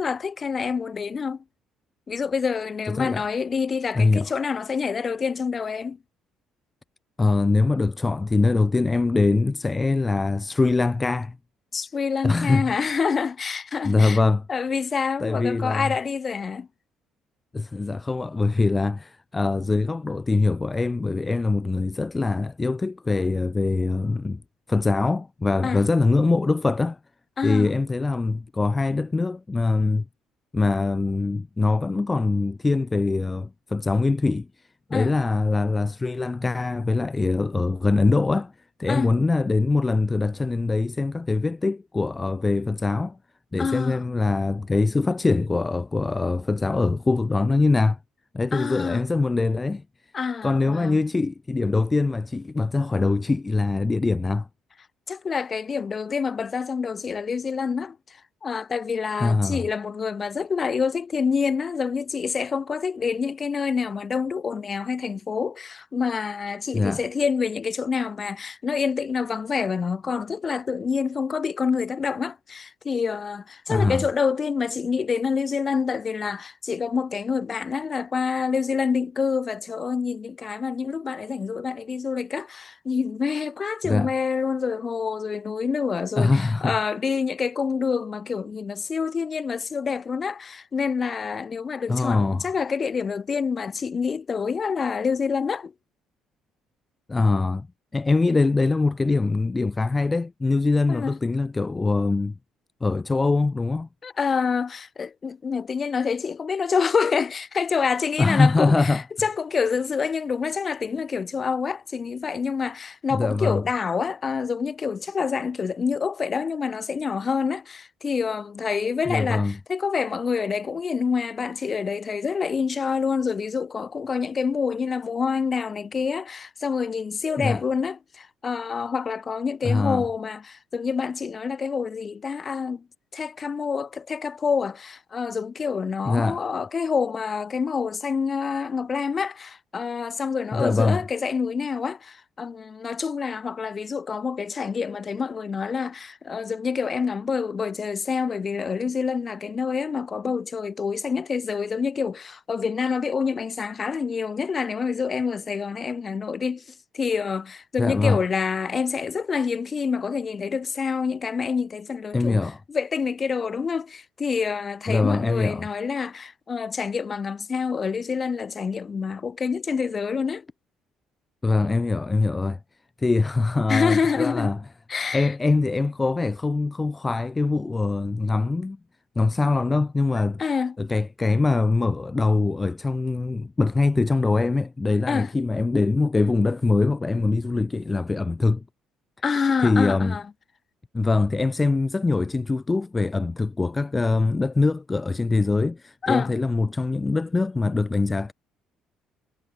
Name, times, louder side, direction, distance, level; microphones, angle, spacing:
voice 1, 0.0-1.4 2.1-6.0 11.7-14.2 14.5-16.7 25.6-25.8 27.4-27.7 34.9-35.2 38.9-39.1 43.6-44.0 48.5-49.0 50.1-51.0 55.1-58.0 58.4-95.7 100.9-101.1 104.0-132.9 133.1-162.4 162.7-170.5 173.7-174.5 174.9-175.3 179.2-179.3 180.4-180.8 185.1-185.3 189.2-190.2 196.0-196.3, left 5 dB, 40° left, 3.8 m, -27 dB
voice 2, 2.9-3.2 3.9-4.3 7.2-11.4 12.2-12.8 13.8-14.5 15.2-15.9 17.5-24.4 24.7-27.0 27.4-30.0 30.5-34.5 34.9-38.5 38.8-43.2 43.5-48.0 48.3-49.8 50.4-54.5 59.2-59.6 66.7-67.0 73.7-74.0 83.8-84.1 86.2-86.8 91.9-92.4 97.1-97.7 97.9-102.3 102.8-103.9 108.2-109.0 113.1-113.6 119.0-119.6 127.4-127.6 129.6-130.0 136.0-136.4 140.5-141.0 157.8-158.2 162.1-162.6 164.9-165.7 171.4-172.6 173.0-174.6 175.1-178.8 179.1-180.5 180.8-188.6 189.6-190.1 190.9-198.3, left 3 dB, 25° left, 1.5 m, -23 dB
supercardioid pair, 65°, 0 cm